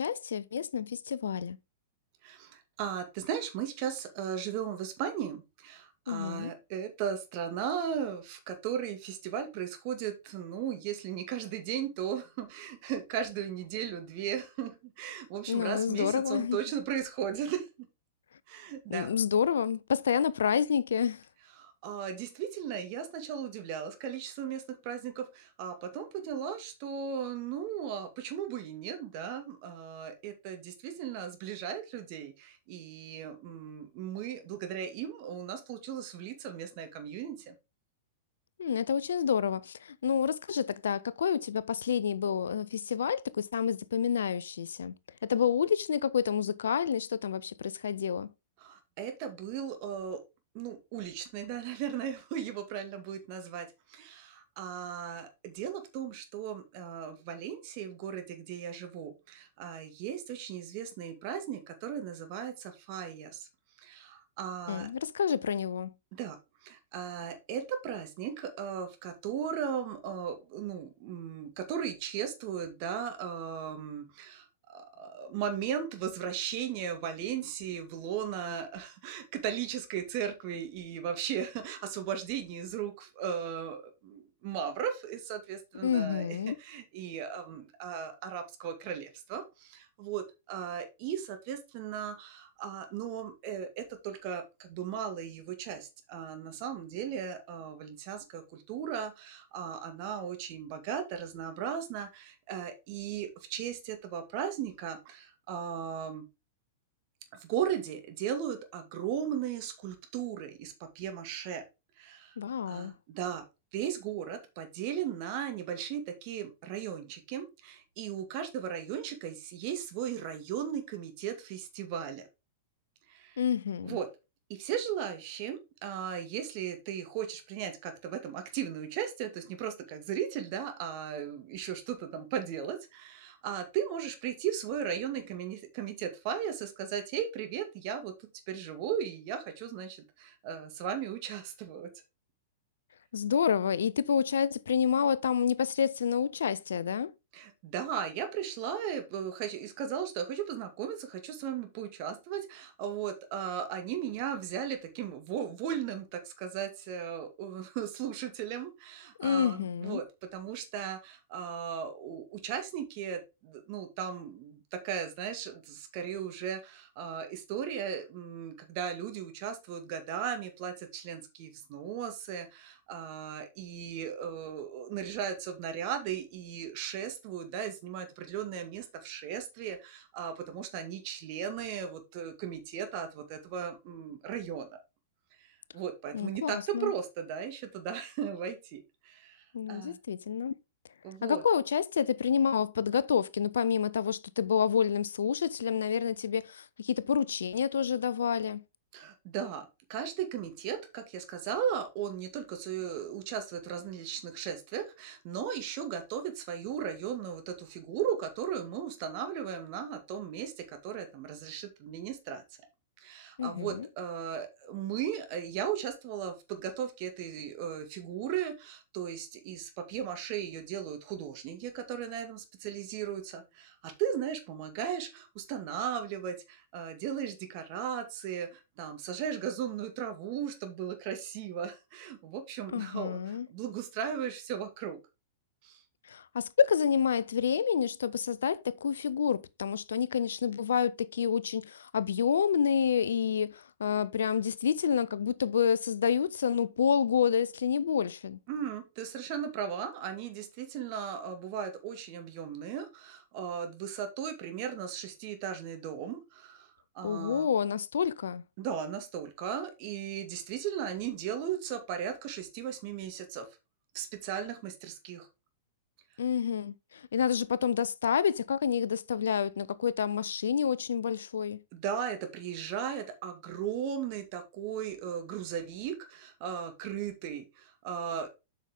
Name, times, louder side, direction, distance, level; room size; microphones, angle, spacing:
voice 1, 0.0-1.6 6.1-6.5 15.5-16.6 18.9-21.2 38.6-44.9 45.2-48.3 64.7-65.9 85.8-86.6 112.4-112.9 123.4-124.0 143.1-147.1 159.2-160.0 186.1-186.9 189.5-190.6 191.2-198.6 213.4-213.9 232.7-233.5 236.1-248.4 257.0-258.4 266.2-271.6, left 7 dB, 70° left, 0.4 m, -28 dB
voice 2, 2.2-17.9 18.5-19.1 21.6-37.5 48.6-50.2 50.5-63.5 63.8-64.9 66.1-66.4 66.6-106.2 107.3-111.6 112.0-112.4 112.7-113.4 113.7-122.3 123.1-123.4 123.8-124.1 124.5-141.9 147.3-160.0 160.3-184.8 185.7-190.0 191.0-191.4 198.9-212.4 213.0-235.0 235.6-235.8 248.5-256.7 256.9-257.5 258.6-263.5 263.9-265.3 271.7-278.3, right 9 dB, 45° right, 2.2 m, -36 dB
8.0 x 5.7 x 3.7 m
figure-of-eight pair, 100°, 0 cm